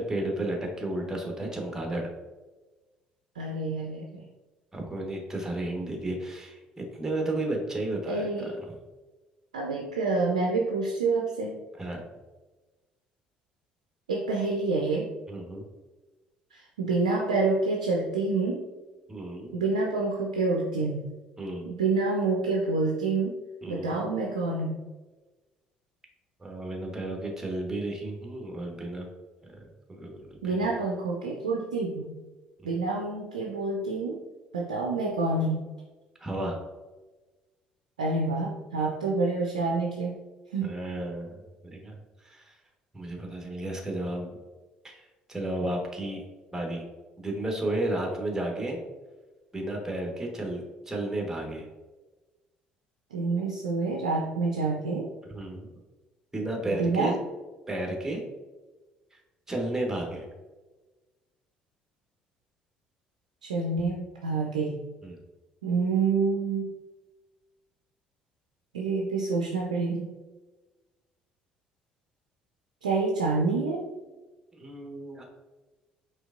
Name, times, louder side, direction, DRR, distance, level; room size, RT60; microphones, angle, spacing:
voice 1, 0.0-2.1 4.7-8.6 11.8-12.0 15.3-15.6 19.1-19.5 21.4-21.7 23.6-24.0 26.4-29.1 29.4-30.7 32.6-32.7 36.2-36.6 40.6-41.4 41.6-41.9 42.2-42.5 42.9-44.3 44.8-46.2 46.5-46.9 47.2-48.8 49.5-51.7 55.3-55.7 56.3-57.2 57.7-58.2 59.1-59.2 59.5-60.3 65.0-65.2 74.5-75.2, right 1 dB, 15° right, 1 dB, 1.2 m, -33 dB
voice 2, 3.4-4.2 8.1-8.5 9.5-11.5 14.1-15.1 16.5-18.7 19.5-21.1 21.7-23.3 23.7-24.8 30.4-32.1 32.6-34.2 34.5-35.6 38.0-40.2 40.5-40.7 53.1-55.1 56.7-57.2 63.4-64.8 65.6-66.7 68.7-70.1 72.8-73.8, right 3 dB, 85° right, 0 dB, 0.4 m, -27 dB
5.1 x 3.5 x 2.5 m, 1.2 s
hypercardioid pair, 55°, 4 cm